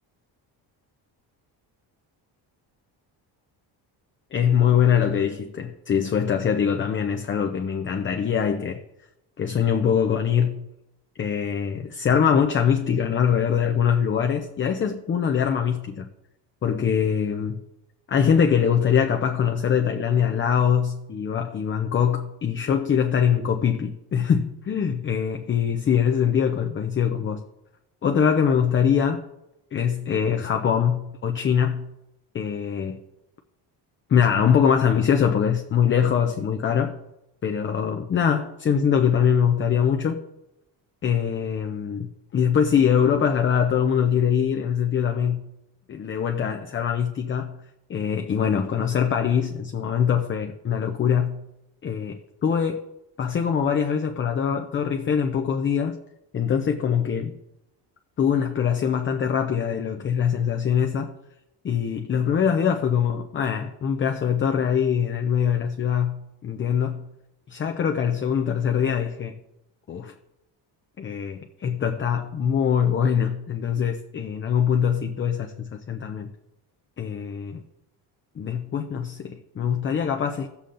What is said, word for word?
Es muy buena lo que dijiste. Sí, sudeste asiático también es algo que me encantaría y que, que sueño un poco con ir. Eh, se arma mucha mística, ¿no? Alrededor de algunos lugares y a veces uno le arma mística, porque mm, hay gente que le gustaría capaz conocer de Tailandia a Laos y, Ba- y Bangkok y yo quiero estar en Koh Phi Phi. Eh, y sí, en ese sentido co- coincido con vos. Otro lugar que me gustaría es eh, Japón o China. Eh, Nada, un poco más ambicioso porque es muy lejos y muy caro. Pero nada, yo siento que también me gustaría mucho. Eh, y después sí, Europa es verdad, todo el mundo quiere ir. En ese sentido también, de vuelta, se arma mística. Eh, y bueno, conocer París en su momento fue una locura. Eh, tuve, pasé como varias veces por la Tor- Torre Eiffel en pocos días. Entonces como que tuve una exploración bastante rápida de lo que es la sensación esa. Y los primeros días fue como, bueno, un pedazo de torre ahí en el medio de la ciudad, entiendo. Y ya creo que al segundo o tercer día dije, uff, esto está muy bueno. Entonces, eh, en algún punto sí tuve esa sensación también. Eh, Después, no sé, me gustaría capaz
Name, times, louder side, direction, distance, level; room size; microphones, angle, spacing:
voice 1, 4.3-8.8 9.4-10.7 11.2-16.1 16.6-17.6 18.1-27.4 28.0-29.2 29.7-31.9 32.3-33.0 34.1-37.0 37.4-40.2 41.0-45.5 45.9-47.6 47.9-51.4 51.8-52.8 53.2-56.0 56.3-57.4 58.2-61.1 61.6-67.1 67.5-69.4 69.9-70.1 71.0-76.3 77.0-77.6 78.4-80.5, left 7 dB, 30° left, 0.5 m, -23 dB
16.0 x 7.0 x 3.8 m
cardioid pair, 165°, 43 cm